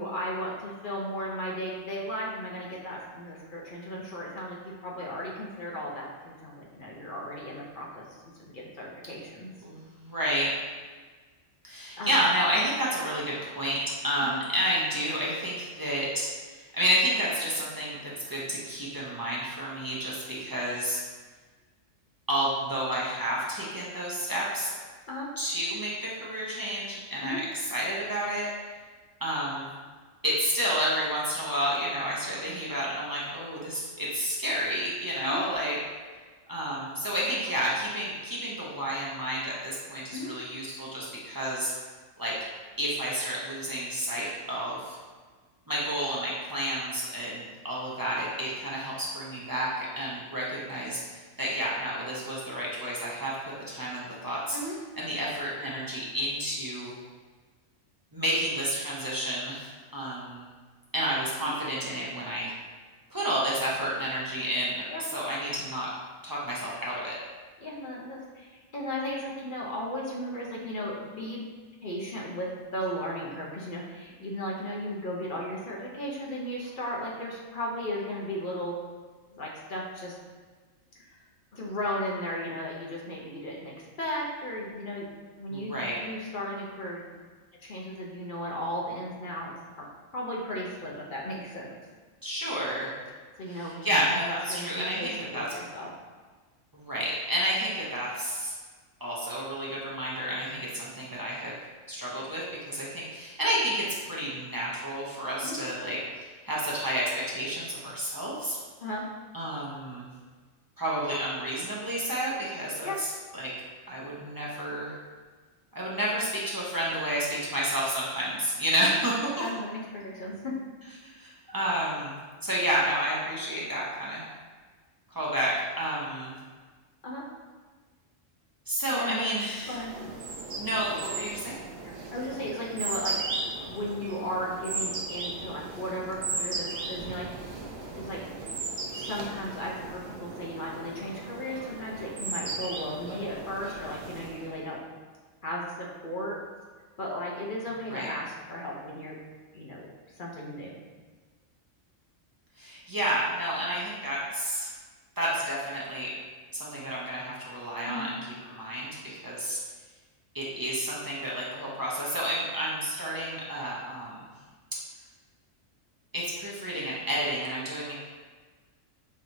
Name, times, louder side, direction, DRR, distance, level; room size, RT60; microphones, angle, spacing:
voice 1, 0.0-8.0 8.3-9.5 12.0-12.2 14.2-14.4 25.1-25.3 27.2-27.4 31.4-31.5 35.2-35.4 40.1-40.3 54.5-54.8 61.4-61.6 64.9-65.0 67.6-71.4 71.8-78.8 79.3-80.2 81.1-81.2 81.5-85.1 85.4-87.1 87.6-89.9 90.1-91.7 93.4-95.9 105.4-105.6 108.8-109.0 112.8-113.0 118.8-118.9 119.3-120.6 127.0-127.3 128.9-129.2 129.7-129.9 131.8-137.3 137.9-138.3 138.9-144.8 145.4-146.4 147.0-149.2 149.5-150.8 157.9-158.1, equal, 50° left, -3 dB, 0.7 m, -35 dB
voice 2, 9.6-10.5 11.6-21.0 22.3-24.7 25.4-28.5 29.2-29.7 30.2-35.8 36.5-41.7 42.2-42.4 42.8-45.0 45.7-54.6 54.9-56.9 58.1-60.4 60.9-62.5 63.1-65.9 66.2-67.2 85.5-86.0 92.2-92.9 93.5-95.5 96.7-98.5 99.0-101.5 101.9-108.6 109.3-110.1 110.8-113.5 113.9-114.9 115.7-119.4 121.0-122.2 122.4-124.2 125.1-126.4 128.7-129.8 130.6-131.5 147.9-148.1 152.6-154.7 155.2-156.1 156.5-159.6 160.3-164.2 166.1-167.9, equal, 25° right, -6 dB, 0.5 m, -30 dB
sound 1, 129.7-144.6, right 3 dB, 60° right, 0.8 m, -36 dB
5.4 x 3.0 x 2.6 m, 1.4 s
omnidirectional pair, 1.3 m